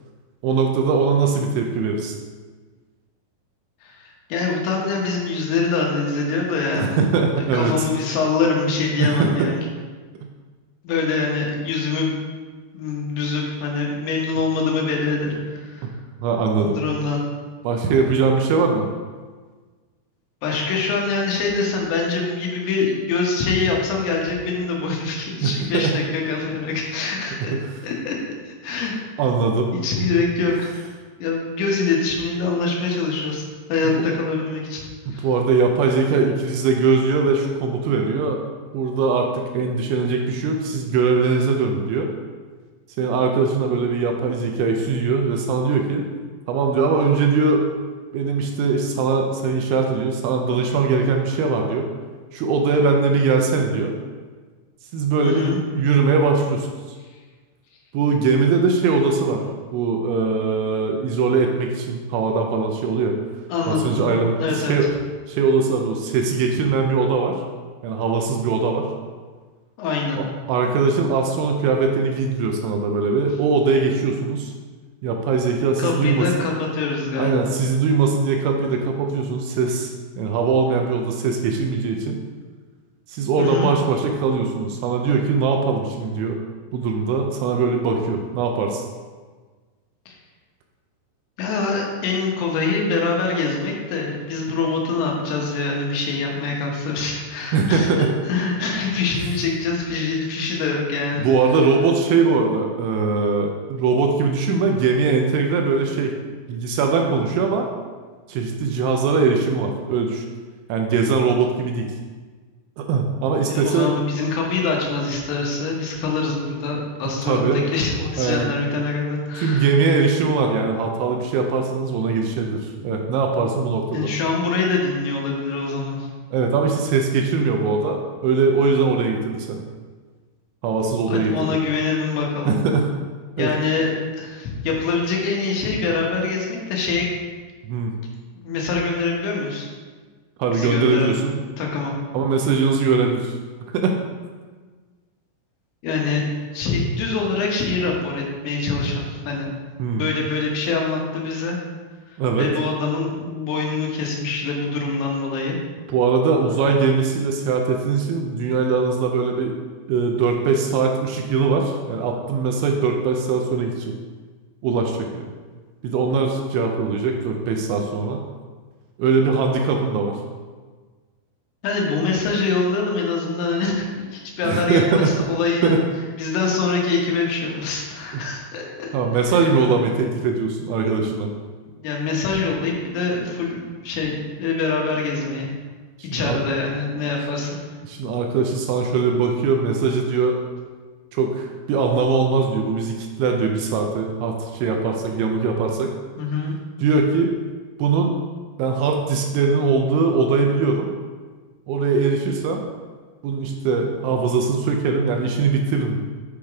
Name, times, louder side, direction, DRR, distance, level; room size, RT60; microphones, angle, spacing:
voice 1, 0.4-2.1 6.8-7.9 9.0-9.5 15.8-15.9 16.2-16.8 17.6-18.9 25.4-26.0 27.5-27.7 29.2-29.7 30.0-30.1 34.0-34.1 35.1-38.4 38.7-42.1 43.0-46.1 46.5-47.7 48.1-51.9 52.3-54.0 54.9-56.7 57.9-59.4 59.7-63.2 63.7-64.9 65.3-67.4 67.8-68.9 70.2-74.5 75.0-76.3 77.2-82.2 83.1-86.4 86.7-88.9 97.5-98.1 101.2-106.1 106.5-107.7 108.3-110.2 110.7-111.9 112.8-113.9 117.2-117.6 118.2-118.5 119.4-124.1 126.3-129.7 130.6-131.5 132.4-132.9 133.4-133.5 137.6-138.0 140.4-141.3 142.1-143.4 143.7-144.0 149.8-150.0 152.2-152.5 155.9-159.5 159.9-163.9 164.6-165.2 165.8-168.2 169.0-170.2 174.4-175.1 175.6-175.8 178.9-181.3 186.0-186.4 187.8-190.4 191.1-195.9 196.8-197.3 197.8-198.1 198.6-200.9 201.7-202.6 203.2-206.0, right 4 dB, 80° right, 3 dB, 2.8 m, -21 dB
voice 2, 3.8-7.0 7.4-9.7 10.8-12.1 12.7-15.9 16.6-17.2 20.4-27.5 27.8-28.2 28.5-28.9 29.7-30.8 31.2-33.4 33.7-34.8 35.1-35.3 55.2-55.6 63.5-64.9 69.8-70.2 75.8-77.5 83.4-83.7 90.1-90.2 91.4-97.9 98.3-101.3 113.5-119.7 123.9-126.1 131.1-132.6 133.4-133.9 134.2-137.1 138.4-139.7 140.5-141.2 141.6-141.9 145.8-146.3 146.5-149.5 150.0-151.6 152.4-155.6 171.6-175.8 176.2-178.9 179.3-179.5 181.8-185.5 186.1-187.6 196.2-196.6, left 4 dB, 90° left, -1 dB, 3.7 m, -24 dB
8.7 x 4.9 x 3.5 m, 1.4 s
omnidirectional pair, 5.7 m